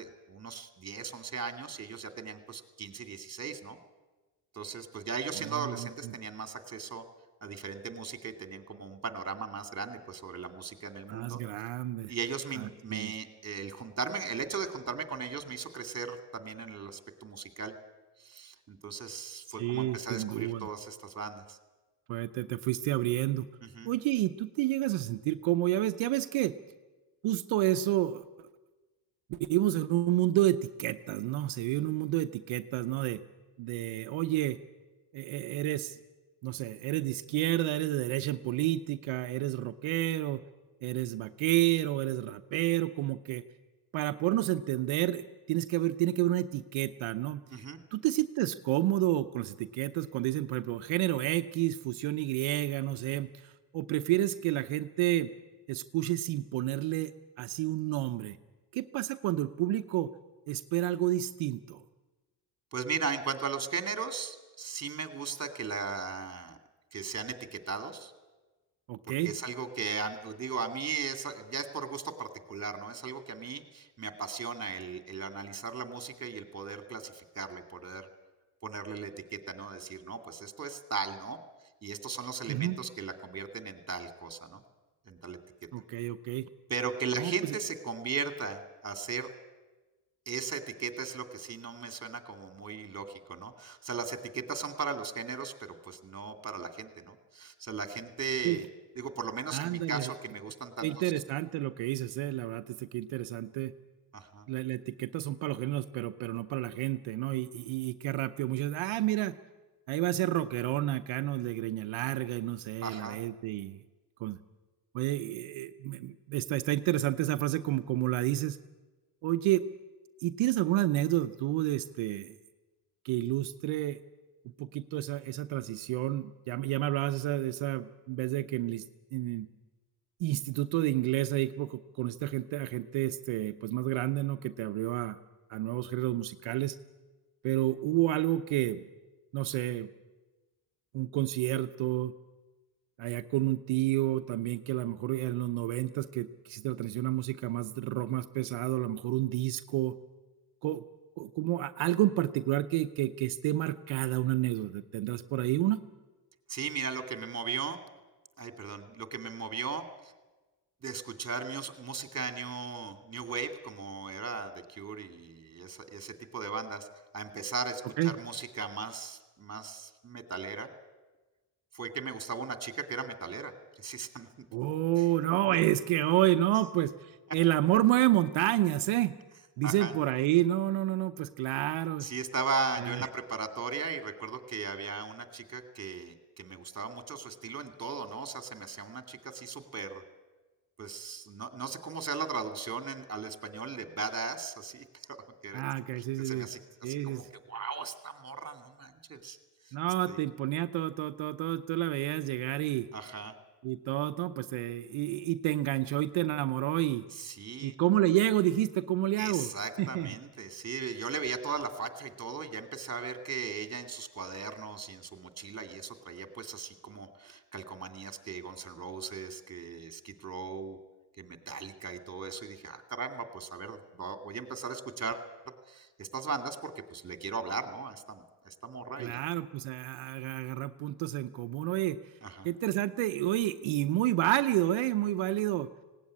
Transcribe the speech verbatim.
unos diez, once años y ellos ya tenían pues quince y dieciséis, ¿no? Entonces, pues ya ellos siendo adolescentes tenían más acceso a diferente música y tenían como un panorama más grande pues sobre la música en el mundo. Más grande. Y ellos me, okay. me el juntarme, el hecho de juntarme con ellos me hizo crecer también en el aspecto musical. Entonces fue sí, como empecé a descubrir duda. todas estas bandas. Pues te, te fuiste abriendo. Uh-huh. Oye, ¿y tú te llegas a sentir cómodo? Ya ves, ya ves que justo eso, vivimos en un mundo de etiquetas, ¿no? Se vive en un mundo de etiquetas, ¿no? De, de oye, eres, no sé, eres de izquierda, eres de derecha en política, eres rockero, eres vaquero, eres rapero, como que para podernos entender tienes que haber, tiene que haber una etiqueta, ¿no? Uh-huh. ¿Tú te sientes cómodo con las etiquetas cuando dicen, por ejemplo, género X, fusión Y, no sé? ¿O prefieres que la gente escuche sin ponerle así un nombre? ¿Qué pasa cuando el público espera algo distinto? Pues mira, en cuanto a los géneros, sí me gusta que, la, que sean etiquetados. Okay. Porque es algo que, digo, a mí es, ya es por gusto particular, ¿no? Es algo que a mí me apasiona, el, el analizar la música y el poder clasificarla y poder ponerle la etiqueta, ¿no? Decir, no, pues esto es tal, ¿no? Y estos son los elementos uh-huh. que la convierten en tal cosa, ¿no? En tal etiqueta. Ok, ok. Pero que la no, gente pues... se convierta a hacer esa etiqueta es lo que sí no me suena como muy lógico, ¿no? O sea, las etiquetas son para los géneros, pero pues no para la gente, ¿no? O sea, la gente, sí. digo, por lo menos Anda, en mi caso, ya. que me gustan tanto. Qué interesante lo que dices, ¿eh? La verdad es que interesante. Ajá. La, la etiqueta son para los géneros, pero, pero no para la gente, ¿no? Y, y, y qué rápido, muchos, ah, mira, ahí va a ser rockerona acá, ¿no? De greña larga y no sé, Ajá. la gente y... Con, oye, está, está interesante esa frase como, como la dices. Oye, ¿y tienes alguna anécdota tú de este, que ilustre un poquito esa, esa transición? Ya, ya me hablabas esa, de esa vez de que en el, en el instituto de inglés ahí con esta gente, a gente este, pues más grande, ¿no? Que te abrió a, a nuevos géneros musicales, pero hubo algo que, no sé, un concierto allá con un tío también que a lo mejor en los noventas que quisiste la transición a música más rock, más pesado, a lo mejor un disco, como, como algo en particular que, que, que esté marcada, una anécdota. ¿Tendrás por ahí una? Sí, mira, lo que me movió, ay, perdón, lo que me movió de escuchar música new, new wave, como era The Cure y esa, ese tipo de bandas, a empezar a escuchar okay. música más, más metalera, fue que me gustaba una chica que era metalera, precisamente. Oh, no, es que hoy, no, pues, el amor mueve montañas, ¿eh? Dicen Ajá. por ahí, no, no, no, no, pues claro. Sí, estaba Ay. yo en la preparatoria y recuerdo que había una chica que, que me gustaba mucho su estilo en todo, ¿no? O sea, se me hacía una chica así súper, pues, no, no sé cómo sea la traducción en, al español de badass, así, pero que era, ah, okay, sí, sí, se me hacía así, así sí, como sí. que, wow, esta morra, no manches. No, este... te imponía todo, todo, todo, todo, tú la veías llegar y, Ajá. y todo, todo, pues, eh, y, y te enganchó y te enamoró y, sí. y ¿cómo le llego? Dijiste, ¿cómo le hago? Exactamente, sí, yo le veía toda la facha y todo y ya empecé a ver que ella en sus cuadernos y en su mochila y eso traía pues así como calcomanías que Guns N' Roses, que Skid Row, que Metallica y todo eso y dije, ah, caramba, pues a ver, voy a empezar a escuchar estas bandas porque pues le quiero hablar, ¿no? A esta, a esta morra. Claro, y... pues a, a agarrar puntos en común, oye, Ajá. qué interesante, oye, y muy válido, ¿eh? Muy válido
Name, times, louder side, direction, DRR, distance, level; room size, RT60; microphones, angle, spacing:
voice 1, 0.0-3.8 4.5-7.0 7.4-11.4 12.1-17.7 18.2-21.6 23.6-23.9 47.5-47.8 62.7-66.6 66.9-68.1 69.2-78.1 78.6-81.4 81.8-84.6 85.1-85.4 86.7-89.3 90.3-98.6 99.0-100.9 104.1-104.5 112.8-113.2 156.5-157.8 158.4-160.1 160.8-166.9 167.1-170.7 171.7-174.3 179.6-179.9 182.0-190.0 190.8-195.1 195.4-195.6 196.2-199.4 199.7-199.8 200.1-200.2 202.9-203.3 207.1-207.8 209.2-220.8 221.2-225.2 225.7-229.2 232.2-232.5, right 5 dB, 35° right, 8 dB, 2.2 m, -37 dB
voice 2, 5.4-6.1 11.1-12.1 12.6-13.1 19.6-20.7 22.1-23.5 23.8-26.5 27.2-28.5 29.3-33.2 33.6-34.6 35.1-36.0 36.4-40.4 40.8-43.4 43.9-47.4 47.9-55.3 55.7-57.1 57.4-58.4 58.7-60.1 60.5-61.8 68.9-69.3 82.5-82.8 85.7-86.5 87.1-87.5 98.4-98.6 99.5-100.1 100.8-103.7 104.5-109.4 109.9-113.8 114.2-114.4 114.9-118.6 119.2-119.6 120.2-122.4 123.0-124.0 124.6-128.8 129.1-129.5 130.2-135.2 135.5-136.8 137.4-138.8 139.3-139.9 140.9-142.1 143.0-149.9 150.6-150.8 151.2-155.8 168.0-168.1 174.5-179.2 179.6-182.1 182.8-183.0 195.5-196.5 196.8-197.3 199.7-202.9 203.6-207.0 207.6-209.5 209.8-210.1 229.0-232.0 232.4-235.7, right 15 dB, 90° right, 8 dB, 0.8 m, -30 dB
19.0 x 17.5 x 9.6 m, 1.2 s
cardioid pair, 105°, 46 cm